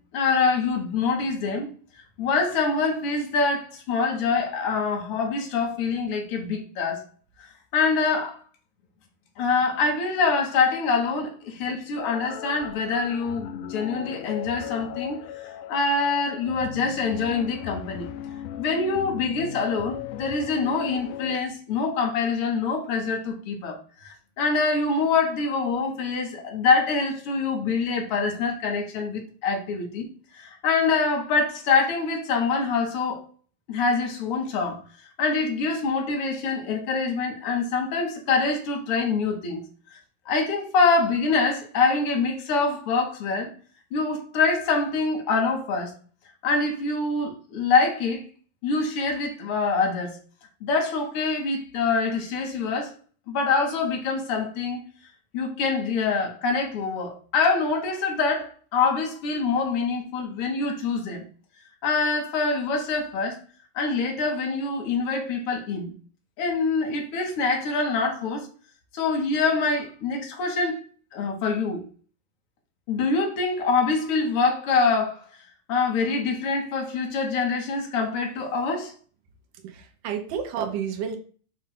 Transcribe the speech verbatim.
or uh, you notice them. Once someone feels that small joy, uh, hobby stop feeling like a big task. And uh, uh, I will uh, starting alone helps you understand whether you genuinely enjoy something or you are just enjoying the company. When you begin alone, there is a no influence, no comparison, no pressure to keep up, and uh, you move at the home phase. That helps to you build a personal connection with activity, and uh, but starting with someone also has its own charm, and it gives motivation, encouragement, and sometimes courage to try new things. I think for beginners, having a mix of works well. You try something alone first, and if you like it, you share with uh, others. That's okay with uh, it stays yours, but also becomes something you can uh, connect over. I have noticed that hobbies feel more meaningful when you choose them uh, for yourself first, and later when you invite people in. And it feels natural, not forced. So here my next question uh, for you: do you think hobbies will work uh, uh, very different for future generations compared to ours? I think hobbies will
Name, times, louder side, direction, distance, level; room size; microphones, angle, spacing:
voice 1, 0.1-1.7 2.2-7.0 7.4-8.4 9.4-15.2 15.7-18.1 18.6-30.1 30.4-33.2 33.7-34.8 35.2-39.6 40.2-43.5 43.9-45.9 46.4-48.2 48.6-50.2 50.6-52.9 53.3-54.8 55.3-61.2 61.8-63.4 63.7-65.9 66.4-68.5 68.9-70.8 71.1-71.8 72.9-75.3 75.7-78.9, left 4 dB, 55° left, 1.6 m, -25 dB
sound 1, 12.0-21.4, left 11 dB, 85° left, 1.8 m, -38 dB
voice 2, 79.6-81.2, right 7 dB, 70° right, 2.3 m, -30 dB
7.4 x 2.6 x 5.8 m
omnidirectional pair, 4.2 m